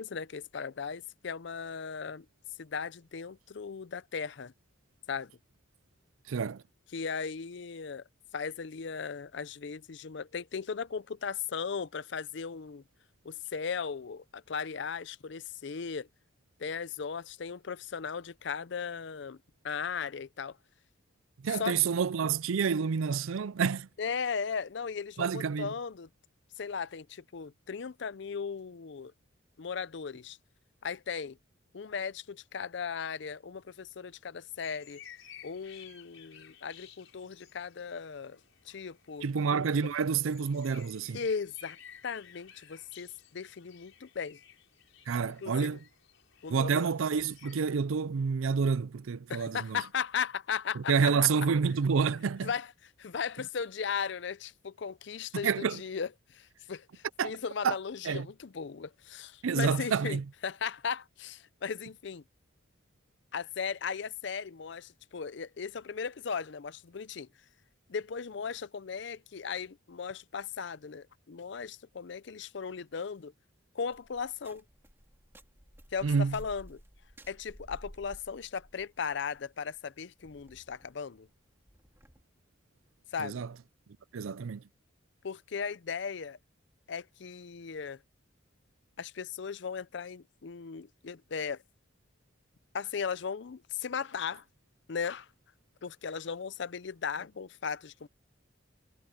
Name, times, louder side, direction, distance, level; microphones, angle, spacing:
voice 1, 0.0-2.3 2.6-4.5 5.1-5.3 6.9-8.0 8.3-12.8 13.2-16.1 16.6-19.4 19.6-20.6 21.6-21.8 24.0-26.1 26.6-29.1 29.6-30.4 30.8-31.4 31.7-35.0 35.4-38.4 38.7-39.2 39.7-39.9 41.1-41.8 42.0-44.4 45.4-45.8 46.4-46.8 49.3-51.3 52.4-52.7 53.0-62.2 63.3-67.3 67.9-73.3 73.7-74.6 75.9-76.8 77.3-81.3 83.1-83.4 85.2-86.4 86.9-88.0 89.0-91.6 92.7-94.4 94.9-95.3 95.8-98.1, left 6 dB, 60° left, 0.5 m, -37 dB
voice 2, 6.3-6.6 21.4-23.9 25.2-25.7 39.2-41.2 45.1-45.8 46.5-49.8 50.7-52.5 55.3-55.8 57.2-57.3 57.6-57.8 58.0-58.3 59.4-60.2 76.0-76.4 83.2-83.5 84.1-84.6, right 6 dB, 80° right, 0.5 m, -29 dB
sound 1, 34.6-47.6, left 9 dB, 80° left, 4.9 m, -55 dB
sound 2, 73.9-82.2, equal, 10° right, 3.1 m, -54 dB
head